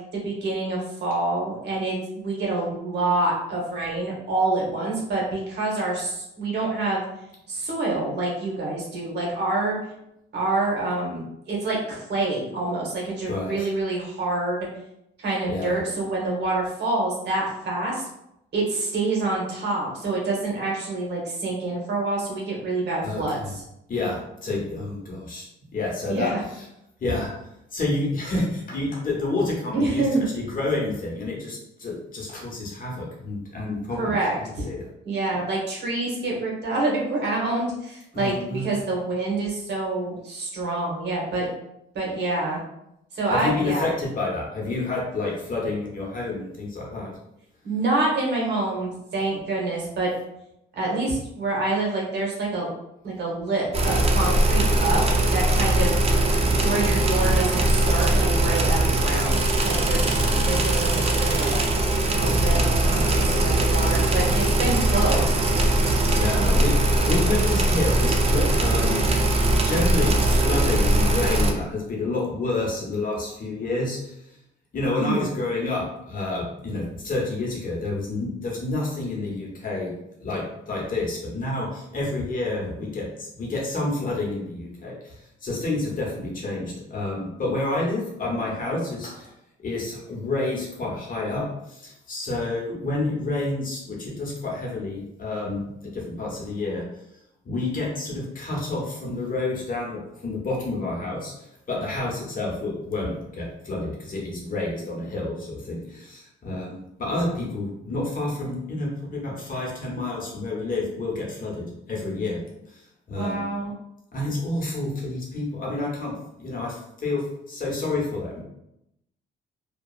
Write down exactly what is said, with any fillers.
the beginning of fall, and it's we get a lot of rain all at once, but because our s- we don't have soil like you guys do, like our our um it's like clay almost, like it's a Right. really really hard kind of Yeah. dirt, so when the water falls that fast, it stays on top, so it doesn't actually like sink in for a while, so we get really bad Okay. floods. Yeah. So, oh gosh. Yeah. So that, Yeah. yeah. So you, you the, the water can't be used to actually grow anything, and it just ju- just causes havoc and and problems. Correct. Yeah. Yeah, like trees get ripped out of the ground, Oh like because no. the wind is so strong. Yeah, but but yeah. So Have you I been yeah, affected by that? Have you had like flooding in your home and things like that? not in my home, thank goodness, but at least where I live, like there's like a like a lip of concrete up that kind of where your door doesn't start like right at the ground. Like there's there's a little bit of a lip um, to let the water, but it's been close. Yeah, we we've noticed here that um, generally flooding and rain has been a lot worse in the last few years. You know, when I was Mhm. growing up, uh, you know, thirty years ago, there was n- there was nothing in the U K like like this. But now, every year we get we get some flooding in the U K, so things have definitely changed. Um, but where I live, uh, my house is is raised quite high up, so when it rains, which it does quite heavily um, at different parts of the year, we get sort of cut off from the road down the, from the bottom of our house, but the house itself w- won't get flooded because it is raised on a hill, sort of thing. Um, but other people, not far from, you know, probably about five, ten miles from where we live, will get flooded every year. Um, Wow. and it's awful for these people. I mean, I can't, you know, I feel so sorry for them.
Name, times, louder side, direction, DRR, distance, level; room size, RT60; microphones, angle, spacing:
voice 1, 0.1-7.0 7.5-9.8 10.3-14.7 15.2-18.1 18.5-23.6 26.1-26.4 29.7-30.3 34.0-34.7 35.1-41.5 41.9-42.6 43.1-43.9 47.6-50.1 50.7-52.7 53.0-55.0 55.3-55.9 56.6-60.2 60.5-61.6 62.2-65.4 75.0-75.3 113.2-113.7, right 2 dB, 60° right, -3 dB, 1.0 m, -27 dB
voice 2, 13.3-13.7 15.5-15.8 23.0-23.6 23.9-25.5 25.7-26.7 27.0-27.3 27.7-30.1 30.3-34.2 34.4-34.8 38.1-38.8 43.3-47.1 60.1-60.5 66.1-69.0 69.6-74.1 74.7-79.9 80.2-89.3 89.6-96.8 97.4-101.3 101.7-112.4 112.7-113.4 114.1-118.4, left 2 dB, 45° left, -3 dB, 0.9 m, -29 dB
Projectionist and his Analog Movie Projector, 53.7-71.5, right 1 dB, 30° right, 0.4 m, -21 dB
2.7 x 2.2 x 2.3 m, 0.82 s
cardioid pair, 90°, 20 cm